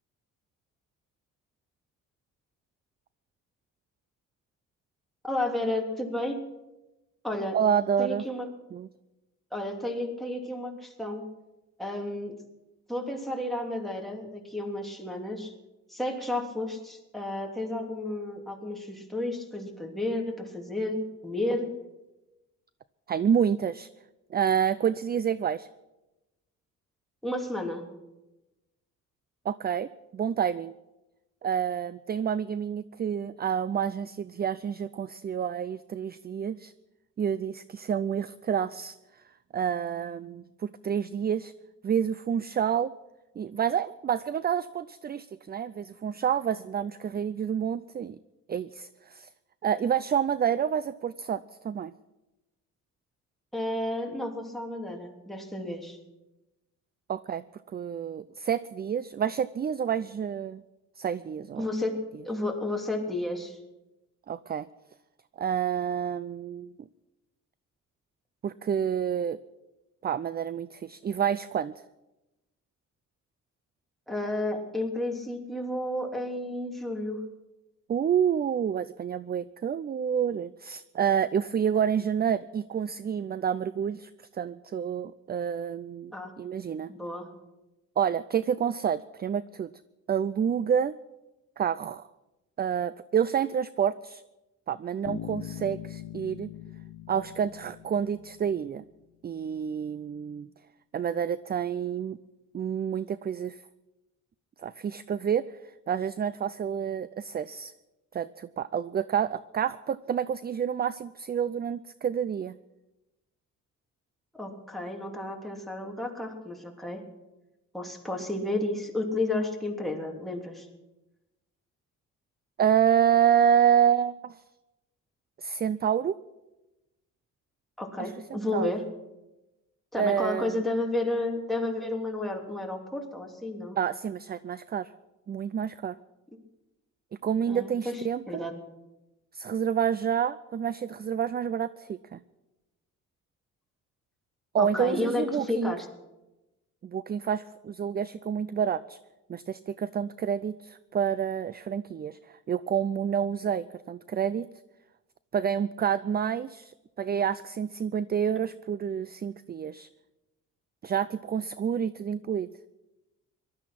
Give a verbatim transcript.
Olá Vera, tudo bem? Olha, Olá, tenho Dora. aqui uma, olha, tenho, tenho aqui uma questão. Ahm, Estou a pensar em ir à Madeira daqui a umas semanas. Sei que já fostes. Ah, tens alguma, algumas sugestões de coisas para ver, para fazer, comer? Tenho muitas. Ah, quantos dias é que vais? Uma semana. Ok, bom timing. Ah, tenho uma amiga minha que há uma agência de viagens aconselhou a ir três dias e eu disse que isso é um erro crasso. Ah, porque três dias vês o Funchal e vais, é, basicamente aos pontos turísticos, né? Vês o Funchal, vais andar nos carreirinhos do monte e é isso. Ah, e vais só a Madeira ou vais a Porto Santo também? Ah, não, vou só à Madeira, desta vez. Ok, porque sete dias. Vais sete dias ou vais eh, seis dias? Ou Vou ser, dias? vou, vou sete dias. Ok. Ahm, porque, pá, Madeira é muito fixe. E vais quando? Ah, em princípio vou em julho. Uh, vais apanhar bué calor. Ah, eu fui agora em janeiro e consegui mandar mergulhos, portanto, ahm, Ah, imagina. boa. Olha, o que é que te aconselho? Primeiro que tudo, aluga carro. Ah, eles têm transportes, pá, mas não consegues ir aos cantos recônditos da ilha. E a Madeira tem muita coisa pá, fixe para ver, às vezes não é de fácil eh, acesso. Portanto, pá, aluga ca- carro para que também conseguires ver o máximo possível durante cada dia. Ok, não estava a pensar em alugar carro, mas ok. Posso, posso ir ver isso. Utilizaste que empresa, lembras? Ah, Centauro? Ok, Acho que é vou ver. Centauro. Também qualquer Ah, coisa deve haver, eh, deve haver uma no, aer- no aeroporto ou assim, não? ah, sim, mas sai mais caro. Muito mais caro. E como ainda Ah, tens pois, tempo, verdade. se reservar já, quanto mais cedo reservares, mais barato fica. Ou Ok, então e usas onde é o que tu Booking. ficaste? O Booking faz, os aluguéis ficam muito baratos, mas tens de ter cartão de crédito para as franquias. Eu, como não usei cartão de crédito, paguei um bocado mais, paguei acho que cento e cinquenta euros por cinco dias. Já tipo com seguro e tudo incluído.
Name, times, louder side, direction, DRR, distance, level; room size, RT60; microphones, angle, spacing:
voice 1, 5.2-6.4 7.2-7.6 8.0-8.5 9.5-11.2 11.8-12.3 12.9-15.5 15.9-21.7 27.2-27.8 53.5-56.0 61.6-61.9 62.2-63.6 74.1-77.2 86.1-86.3 86.9-87.3 114.3-117.0 117.7-120.7 127.8-128.8 129.9-133.8 137.5-138.5 144.6-145.9, left 1 dB, ahead, 0 dB, 3.1 m, -32 dB
voice 2, 7.5-8.2 8.7-8.9 23.1-23.9 24.3-25.7 29.4-30.7 31.4-36.7 37.2-39.0 39.5-41.5 41.8-42.9 43.4-48.2 48.5-49.3 49.6-51.9 57.1-57.4 57.7-60.6 61.0-61.7 64.3-64.7 65.4-66.7 68.4-69.4 70.0-71.7 77.9-86.9 88.0-89.7 90.1-90.9 91.6-92.1 92.6-94.2 94.7-96.5 97.1-98.8 99.2-100.5 100.9-102.2 102.5-103.6 104.6-105.6 105.9-107.7 108.1-112.5 122.6-124.4 125.4-126.2 128.0-128.7 130.0-130.6 133.8-134.9 135.3-136.0 137.2-138.4 139.3-142.2 144.5-145.7 146.8-149.0 149.3-154.5 155.3-159.9 160.8-162.5, right 8 dB, 30° right, 17 dB, 0.5 m, -28 dB
Bass guitar, 95.0-98.8, left 10 dB, 50° left, 1.1 m, -42 dB
18.5 x 12.5 x 5.9 m, 1.0 s
cardioid pair, 90°, 30 cm